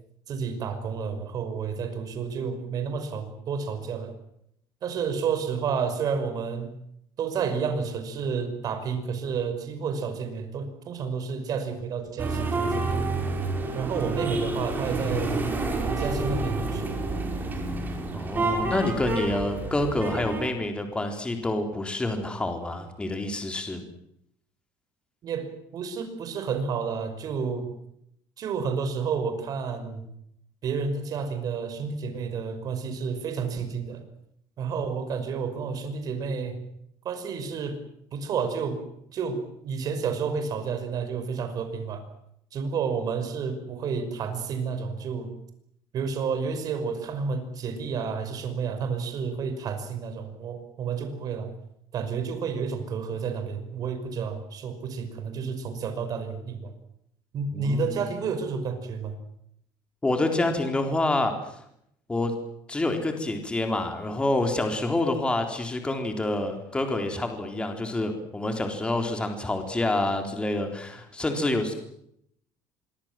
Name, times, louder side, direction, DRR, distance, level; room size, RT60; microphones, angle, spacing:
voice 1, 0.3-4.1 4.8-6.7 7.2-13.0 13.7-17.0 25.2-25.5 25.7-27.7 28.4-30.1 30.6-34.1 34.6-36.6 37.0-37.8 38.1-38.8 39.1-42.0 42.5-45.3 45.9-51.5 51.9-56.7 57.3-59.2, right 5 dB, 45° right, 8 dB, 5.8 m, -30 dB
sound 1, 12.2-20.5, right 3 dB, 20° right, 5.5 m, -29 dB
voice 2, 18.1-23.8 57.5-57.9 60.0-61.3 62.1-62.3 62.7-71.7, left 2 dB, 10° left, 5 dB, 3.8 m, -27 dB
25.5 x 23.5 x 7.6 m, 0.74 s
cardioid pair, 145°, 9 cm